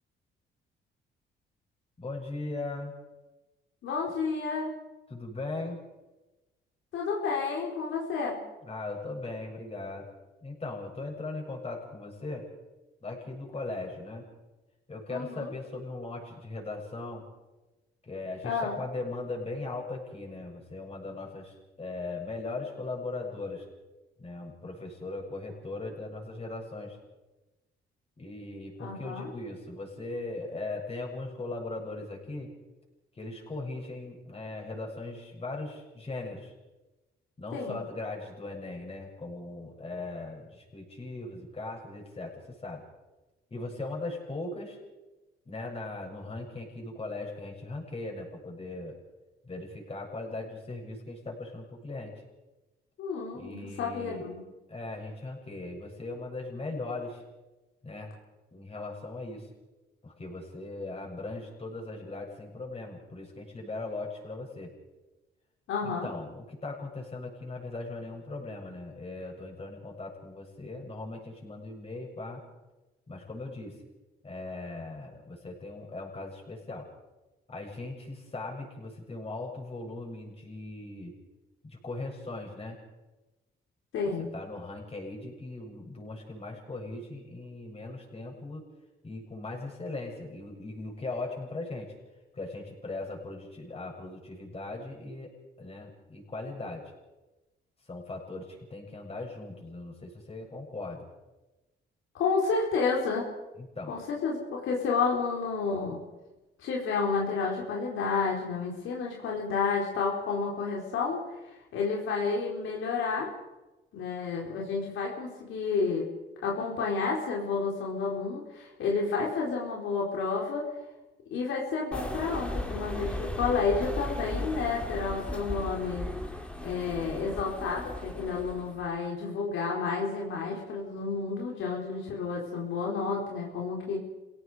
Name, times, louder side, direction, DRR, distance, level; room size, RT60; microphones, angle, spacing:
voice 1, 2.0-2.9 5.1-5.8 8.6-10.1 10.4-12.5 13.0-14.2 14.9-17.3 18.0-23.6 24.2-27.0 28.2-32.5 33.2-36.5 37.4-42.8 43.5-44.8 45.5-49.0 49.4-52.1 53.3-54.3 54.7-57.2 57.8-58.1 58.5-59.5 60.0-64.7 65.8-72.4 73.1-73.7 74.2-76.9 77.5-81.1 81.6-82.8 84.3-88.6 89.0-91.9 92.3-96.8 97.9-101.0 103.6-104.0, left 2 dB, 30° left, -1 dB, 7.9 m, -39 dB
voice 2, 3.8-4.7 6.9-8.4 15.1-15.5 18.4-18.7 28.8-29.3 37.5-37.8 53.0-54.4 65.7-66.1 83.9-84.3 102.1-103.3 103.9-106.0 106.6-111.2 111.7-113.3 113.9-116.1 116.4-120.7 121.3-126.1 126.6-134.0, left 4 dB, 80° left, -2 dB, 4.4 m, -30 dB
sound 1, 121.9-128.9, left 1 dB, 5° left, 2.8 m, -36 dB
30.0 x 17.5 x 5.1 m, 1.1 s
cardioid pair, 90°, 20 cm